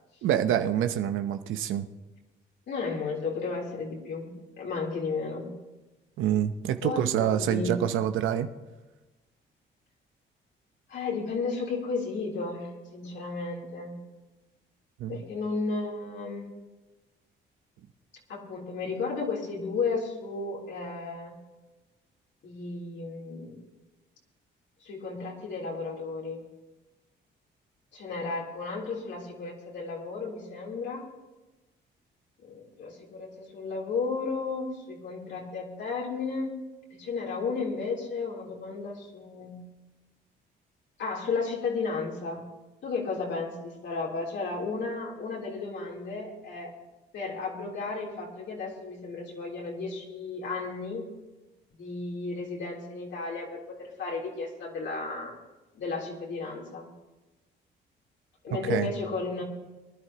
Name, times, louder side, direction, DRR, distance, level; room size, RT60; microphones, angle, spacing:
voice 1, 0.2-1.9 6.2-8.5 15.0-15.2 58.6-58.9, right 10 dB, 85° right, 9 dB, 0.8 m, -26 dB
voice 2, 2.7-5.5 6.8-8.0 10.9-14.0 15.1-16.5 18.3-21.4 22.4-23.6 24.8-26.4 27.9-31.1 32.4-36.6 36.9-39.7 41.0-42.4 42.8-46.7 47.1-51.1 51.8-55.4 55.7-56.9 58.4-59.4, left 4 dB, 65° left, -2 dB, 3.3 m, -33 dB
23.0 x 11.0 x 2.9 m, 1.1 s
cardioid pair, 90°, 20 cm